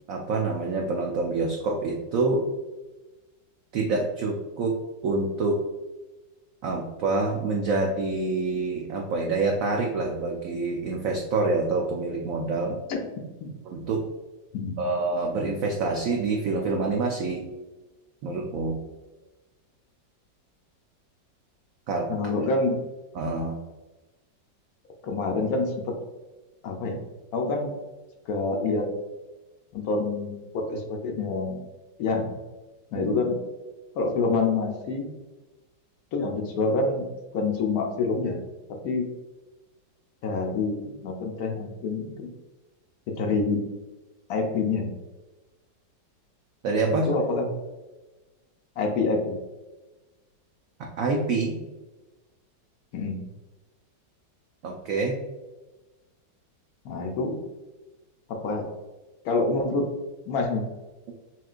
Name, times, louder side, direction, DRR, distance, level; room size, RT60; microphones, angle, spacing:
voice 1, 0.1-2.4 3.7-4.7 5.0-5.6 6.6-12.7 13.7-14.0 14.8-17.4 18.2-18.8 21.9-22.1 22.4-22.5 23.1-23.6 33.0-33.1 46.6-47.1 51.0-51.5 54.6-55.2, right 3 dB, 90° right, 0 dB, 0.7 m, -26 dB
voice 2, 22.1-22.8 25.0-25.8 26.6-27.0 27.3-27.7 28.3-28.9 29.7-31.6 32.0-32.3 32.9-33.4 33.9-35.1 36.1-37.1 37.3-38.4 38.8-39.1 40.2-42.3 43.1-43.6 44.3-44.9 46.9-47.5 48.8-49.4 52.9-53.2 56.8-57.4 58.3-58.7 59.2-59.9 60.3-60.7, left 3 dB, 70° left, 2 dB, 0.9 m, -27 dB
5.8 x 2.4 x 2.4 m, 1.1 s
omnidirectional pair, 2.0 m